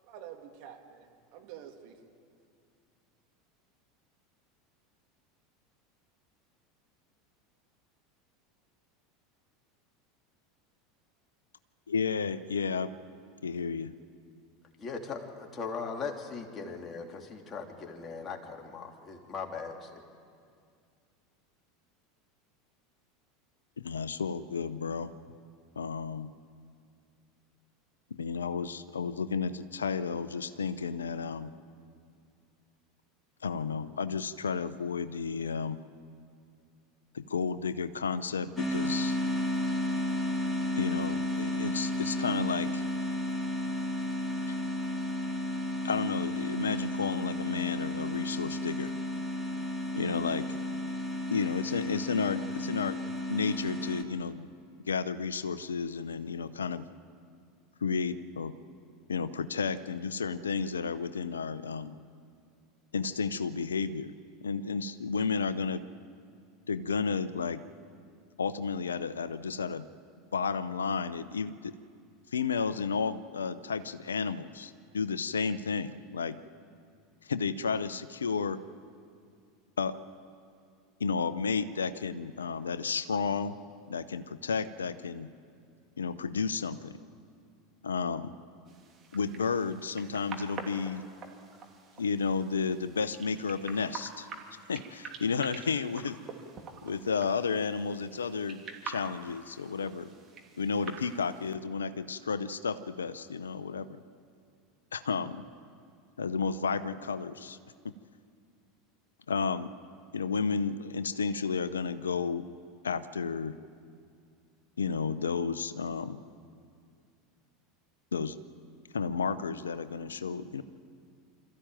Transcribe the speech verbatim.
A lot of it be cat, man. I'm done speaking. Yeah, yeah, I can hear you. Yeah, Teron, let C get in there because he tried to get in there and I cut him off. It, my bad, C. That's all good, bro. Um, I mean, I was I was looking at the title, I was just thinking that um, I don't know. I just try to avoid the um, the gold digger concept because you know it's it's kind of like I don't know. Imagine calling like a man a, a resource digger. You know, like you know, it's in it's in our it's in our nature to you know gather resources and then you know kind of create or you know protect and do certain things that are within our um, instinctual behavior. And and women are gonna they're gonna like ultimately at a at a just at a bottom line. It, even the females in all uh, types of animals do the same thing. Like they try to secure a, you know, a mate that can um, that is strong, that can protect, that can, you know, produce something. Um, with birds, sometimes it'll be, you know, the the best maker of a nest. You know what I mean? With with uh, other animals, it's other challenges or whatever. We know what a peacock is, the one that could strut its stuff the best, you know, whatever. Um, has the most vibrant colors. um, you know, women instinctually are going to go after, you know, those um, those kind of markers that are going to show, you know,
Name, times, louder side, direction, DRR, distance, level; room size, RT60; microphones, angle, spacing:
voice 1, 0.0-2.1, right 9 dB, 60° right, 3 dB, 2.4 m, -48 dB
voice 2, 11.9-12.9 13.4-13.9 23.8-25.1 25.8-26.3 28.1-31.5 33.4-35.8 37.1-39.2 40.8-42.8 44.5-44.6 45.8-48.9 49.9-50.4 51.3-53.0 53.3-54.5 54.9-56.8 57.8-58.5 59.1-62.0 62.9-64.1 64.4-65.8 66.7-67.6 68.4-69.9 70.3-71.7 72.3-76.4 77.2-78.6 79.8-80.0 81.0-83.6 83.9-85.3 86.0-87.0 87.8-88.3 89.1-91.0 92.0-94.3 94.7-96.2 96.8-100.1 100.6-104.0 104.9-105.4 106.2-107.6 109.3-109.7 110.1-112.5 112.8-113.6 114.8-116.2 118.1-118.4 118.9-120.6, left 5 dB, 85° left, 14 dB, 0.6 m, -32 dB
voice 3, 14.8-20.0, left 5 dB, 30° left, 1 dB, 3.0 m, -39 dB
Sleep Study - Volume Test, 38.6-54.0, left 1 dB, ahead, 2.7 m, -33 dB
sound 1, 88.7-101.5, right 5 dB, 35° right, 3.0 m, -47 dB
26.0 x 14.5 x 9.1 m, 2.3 s
hypercardioid pair, 85°, 0 cm